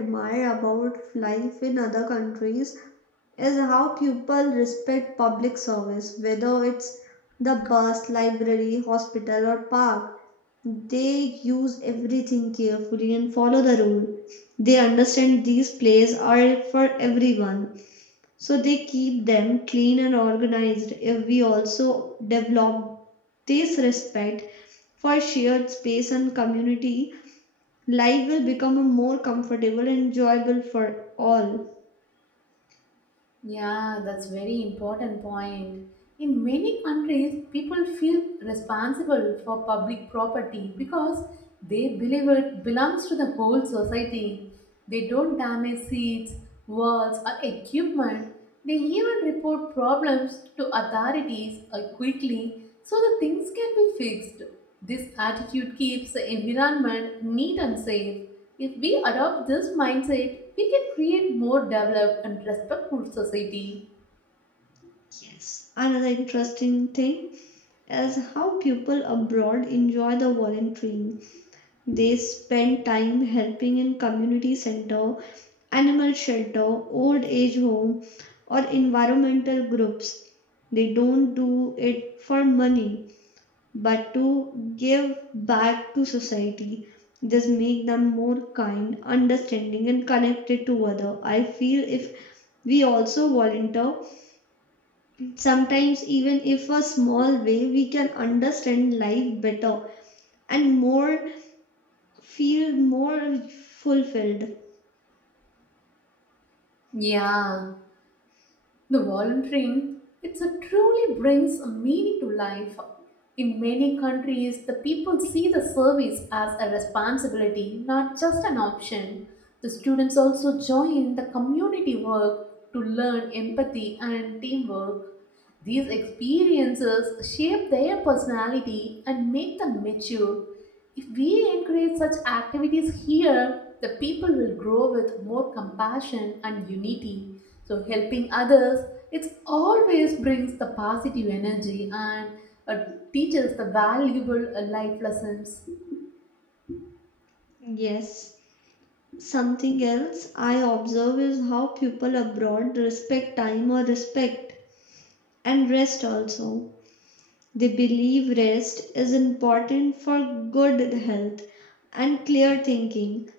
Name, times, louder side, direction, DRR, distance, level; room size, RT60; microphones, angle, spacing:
voice 1, 0.0-2.9 3.4-6.9 7.4-10.0 10.6-17.7 18.4-22.9 23.5-24.6 25.0-27.2 27.9-30.9 31.2-31.6 65.1-67.2 67.9-71.1 71.9-75.3 75.7-80.1 80.7-82.0 82.2-83.0 83.7-86.8 87.2-92.3 92.6-93.9 95.2-99.8 100.5-101.4 102.3-103.4 103.7-104.5 147.6-148.3 149.2-154.3 155.4-156.6 157.5-161.3 161.6-163.2, left 2 dB, 50° left, 1 dB, 2.0 m, -22 dB
voice 2, 33.4-35.8 36.2-41.2 41.6-44.4 44.9-46.3 46.7-48.3 48.6-52.5 52.9-54.2 54.8-58.1 58.6-60.3 60.6-63.8 71.9-72.0 106.9-107.6 108.9-109.9 110.2-112.9 113.4-119.2 119.6-122.4 122.7-125.0 125.6-130.4 131.0-133.5 133.8-137.3 137.7-138.8 139.1-142.3 142.7-145.5 145.9-146.0 146.7-146.8, equal, 10° left, -2 dB, 3.0 m, -24 dB
19.0 x 9.3 x 6.5 m, 0.74 s
head